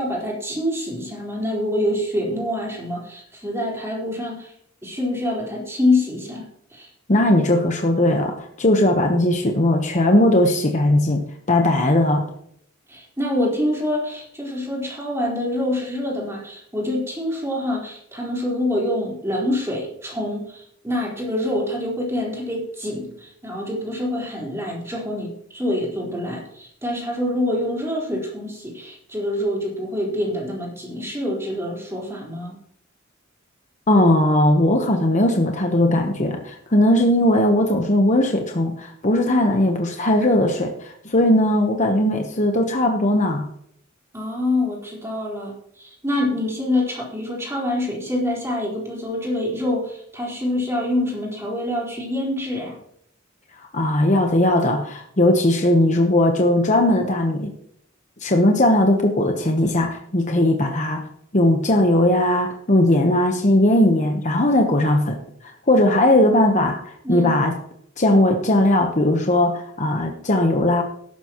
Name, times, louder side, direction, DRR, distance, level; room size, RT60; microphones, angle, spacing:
voice 1, 0.0-4.5 4.8-6.4 6.7-6.9 12.9-32.5 44.1-45.5 45.8-52.7 67.0-67.4, left 1 dB, 15° right, -3 dB, 4.3 m, -26 dB
voice 2, 7.1-12.3 33.9-43.5 53.7-57.5 58.2-61.1 61.3-65.2 65.4-66.8 67.1-67.5 68.0-70.8, left 1 dB, 35° left, 3 dB, 1.1 m, -18 dB
14.0 x 12.0 x 3.1 m, 0.69 s
head